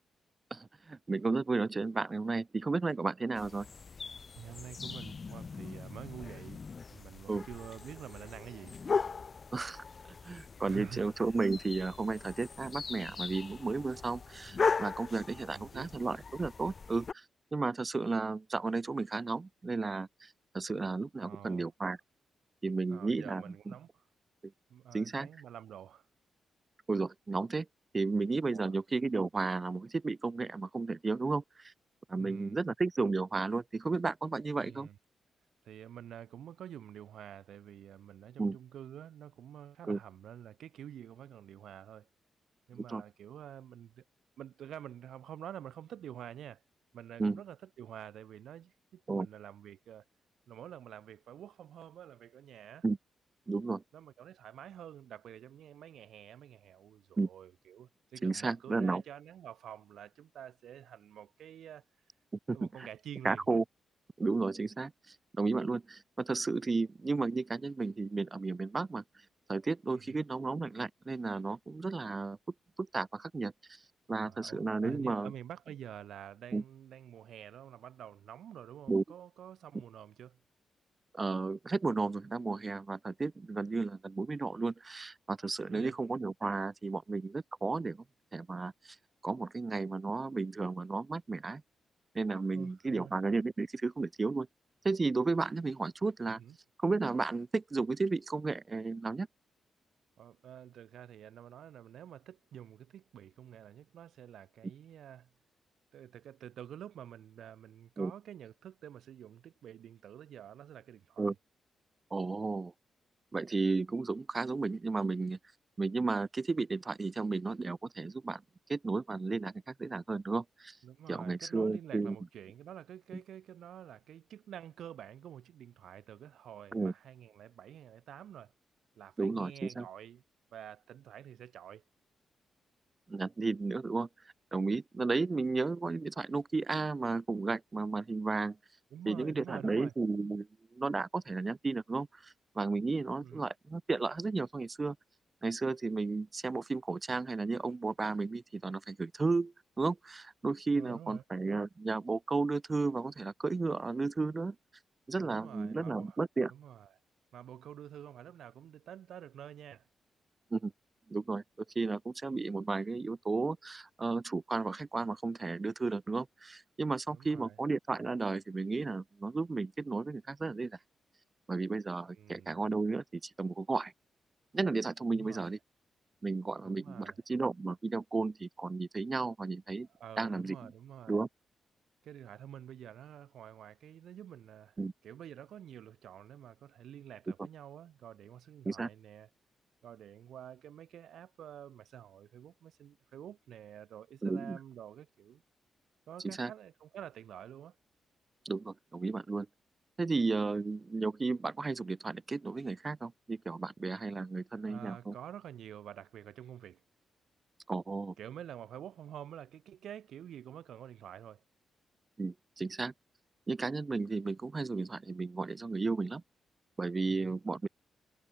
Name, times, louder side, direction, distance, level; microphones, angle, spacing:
voice 1, 0.5-3.7 7.3-7.5 9.5-9.8 10.2-17.2 17.5-22.0 22.6-23.7 24.9-25.3 26.9-27.7 27.9-31.7 32.1-34.9 38.4-38.6 39.9-40.0 42.7-43.0 47.2-47.4 49.1-49.3 52.8-53.0 53.5-53.8 57.2-57.3 58.2-59.0 62.5-62.7 63.2-63.6 64.2-69.0 69.5-72.4 72.8-73.8 74.1-75.3 76.5-76.6 78.9-79.0 81.1-88.0 88.3-89.0 89.2-91.6 92.2-94.5 94.8-96.4 96.8-99.3 108.0-108.1 111.2-111.3 112.1-112.7 113.3-115.4 115.8-118.4 118.7-120.8 121.1-122.2 123.1-123.2 126.7-126.9 129.2-129.8 133.1-134.1 134.5-138.6 139.1-140.5 140.7-145.0 145.4-154.6 155.1-156.5 160.5-160.7 161.1-161.4 161.8-170.8 171.5-173.9 174.5-175.6 176.2-179.9 180.2-180.6 181.1-181.3 184.8-184.9 188.7-188.9 194.2-194.6 196.2-196.5 198.5-199.5 200.0-205.1 207.7-208.1 212.2-212.9 213.5-216.2 216.8-217.7, right 3 dB, 25° right, 1.8 m, -33 dB
sound 1, 3.4-17.1, left 5 dB, 35° left, 1.5 m, -39 dB
voice 2, 4.3-6.6 6.9-8.9 10.6-11.1 15.5-15.9 21.2-21.7 22.9-24.0 24.7-26.1 28.5-28.8 32.2-32.6 34.6-35.0 35.6-42.1 42.7-44.0 44.4-46.6 46.9-50.0 50.5-52.8 53.9-61.8 62.5-63.4 69.9-70.2 74.1-80.4 85.7-86.0 92.5-93.1 96.3-96.6 100.2-105.3 105.9-111.3 120.8-128.5 128.9-130.2 130.5-131.8 138.9-139.9 143.2-143.5 150.7-151.2 155.2-156.2 156.5-157.0 157.3-159.9 167.1-167.6 172.1-172.6 175.1-175.5 176.6-177.2 179.9-181.2 182.0-184.8 185.0-189.3 189.8-195.4 196.1-197.7 204.5-206.8 208.2-211.4 217.0-217.4, right 10 dB, 85° right, 3.4 m, -49 dB
cardioid pair, 120°, 0 cm